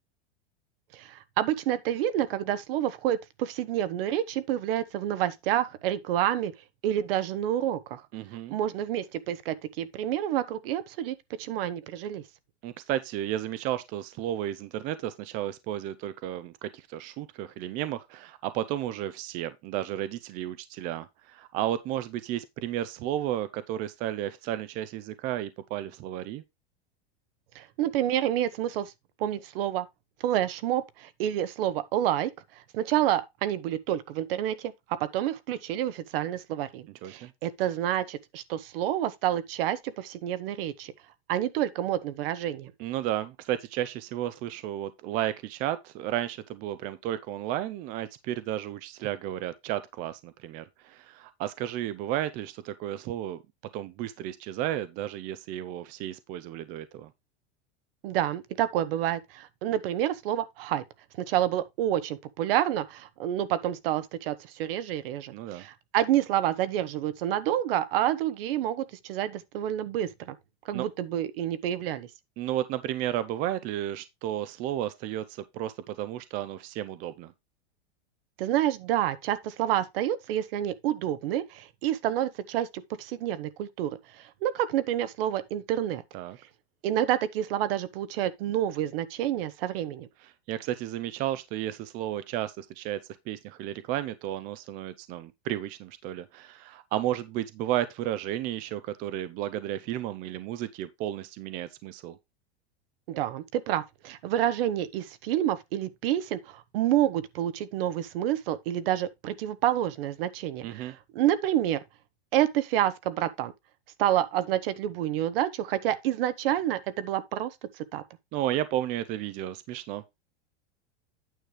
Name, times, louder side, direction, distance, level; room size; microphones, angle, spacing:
voice 1, 0.9-6.5 6.8-8.0 8.5-12.2 27.5-28.9 29.2-29.9 30.2-32.3 32.7-40.9 41.3-42.7 58.0-60.8 61.2-70.4 70.6-72.1 78.4-86.0 86.8-90.1 103.1-111.8 112.3-113.5 114.0-118.0, right 12 dB, 60° right, 1.0 m, -28 dB
voice 2, 8.1-8.6 12.6-26.4 37.0-37.3 42.8-53.4 53.7-57.1 65.3-65.7 70.7-70.9 72.4-77.3 86.1-86.4 90.5-93.0 93.3-102.2 110.6-110.9 118.3-120.1, right 12 dB, 25° right, 0.4 m, -33 dB
9.2 x 6.4 x 3.3 m
supercardioid pair, 160°, 32 cm